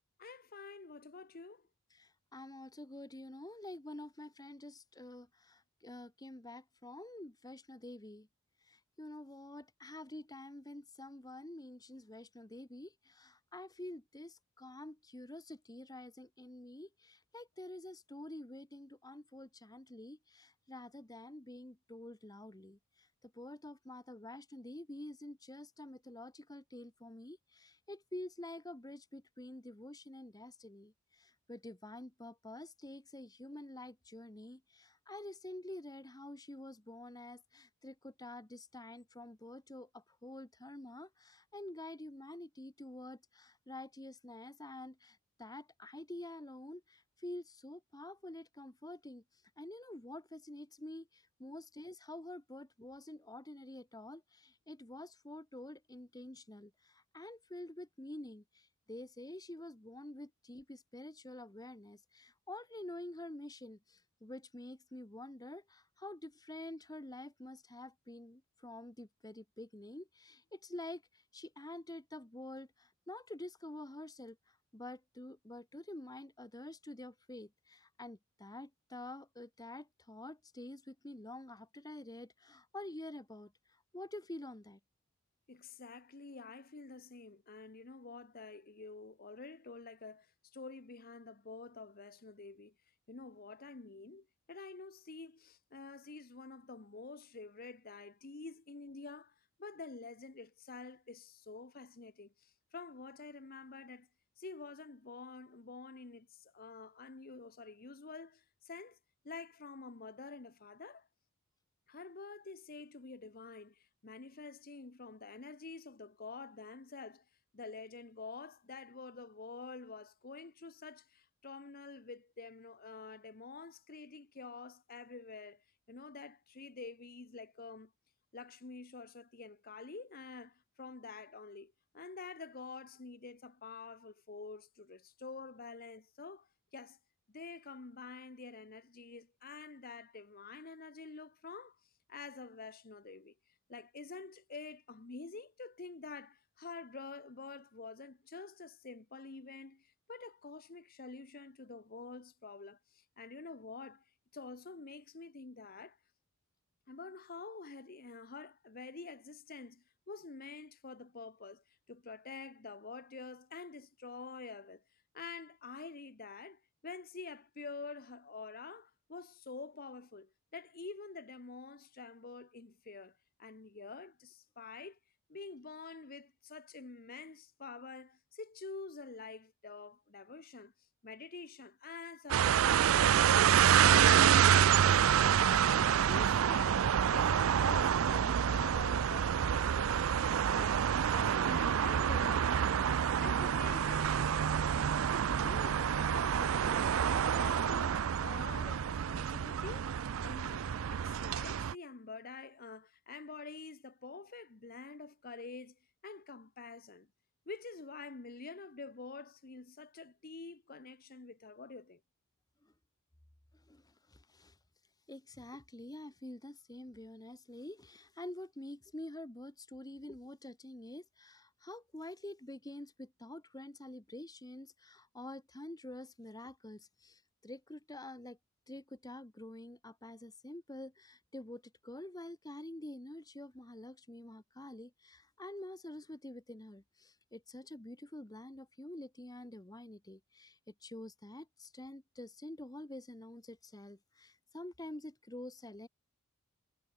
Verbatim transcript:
I'm fine. What about you? I'm also good, you know. Like one of my friends just uh, uh, came back from Vaishno Devi. You know what? Every time when someone mentions Vaishno Devi, I feel this calm curiosity rising in me, like there is a story waiting to unfold gently rather than being told loudly. The birth of Mata Vaishno Devi isn't just a mythological tale for me, it feels like a bridge between devotion and destiny, where divine purpose takes a human like journey. I recently read how she was born as Trikuta, destined from birth to uphold Dharma and guide humanity towards righteousness, and that idea alone feels so powerful and comforting. And you know what fascinates me most is how her birth wasn't ordinary at all. It was foretold, intentional, and filled with meaning. They say she was born with deep spiritual awareness, already knowing her mission, which makes me wonder how different her life must have been from the very beginning. It's like she entered the world not to discover herself, but to but to remind others to their faith, and that the uh, that thought stays with me long after I read or hear about. What do you feel on that? Exactly, I feel the same. And you know what? That you already told like a story behind the birth of Vaishno Devi. You know what I mean? That I know she, uh, she is one of the most revered deities in India, but the legend itself is so fascinating. From what I remember, that she wasn't born born in its uh, unusual, sorry, usual sense, like from a mother and a father. Her birth is said to be a divine, manifesting from the energies of the god themselves. The legend gods that were the world was going through such turmoil with them, uh, demons creating chaos everywhere. You know that three devis like um, Lakshmi, Saraswati, and Kali, uh, from that only, and that the gods needed a powerful force to restore balance. So yes, they combine their energies, and that divine energy look from as a Vaishno Devi. Like, isn't it amazing to think that her bro- birth wasn't just a simple event, but a cosmic solution to the world's problem? And you know what? It also makes me think that about how her, uh, her very existence was meant for the purpose to protect the waters and destroy evil. And I read that when she appeared, her aura was so powerful that even the demons trembled in fear. And yet, despite being born with such immense power, she chose a life of devotion, meditation, and it's like she embody, uh, embodies the perfect blend of courage and compassion, which is why millions of devotees feel such a deep connection with her. What do you think? Exactly, I feel the same way honestly. And what makes me her birth story even more touching is how quietly it begins without grand celebrations or thunderous miracles. Trikuta, like Trikuta growing up as a simple, devoted girl while carrying the energy of Mahalakshmi, Mahakali, and Mah Saraswati within her. It's such a beautiful blend of humility and divinity. It shows that strength doesn't always announce itself. Sometimes it grows silent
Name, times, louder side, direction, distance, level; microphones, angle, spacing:
voice 1, 0.2-1.6 85.5-90.3 90.5-92.7 93.1-99.3 99.6-102.3 102.7-104.1 104.4-109.0 109.2-111.1 111.9-113.7 114.0-117.2 117.5-125.6 125.9-127.9 128.3-136.5 136.7-137.0 137.3-141.8 142.1-143.3 143.7-152.8 153.2-154.0 154.3-156.0 156.9-164.8 165.1-173.1 173.4-175.0 175.3-180.7 181.0-183.5 183.8-186.8 187.1-189.9 190.5-190.8 191.1-192.6 193.2-194.4 195.2-199.9 200.2-205.8 206.0-207.1 207.5-212.0, left 4 dB, 40° left, 0.8 m, -48 dB
voice 2, 1.9-8.3 8.7-22.8 23.3-49.2 49.6-71.0 71.3-74.4 74.7-83.5 83.9-84.8 212.6-212.7 213.7-214.5 215.1-228.4 228.7-245.9, left 1 dB, 15° left, 1.1 m, -48 dB
sound 1, 182.3-201.7, right 9 dB, 65° right, 0.4 m, -28 dB
head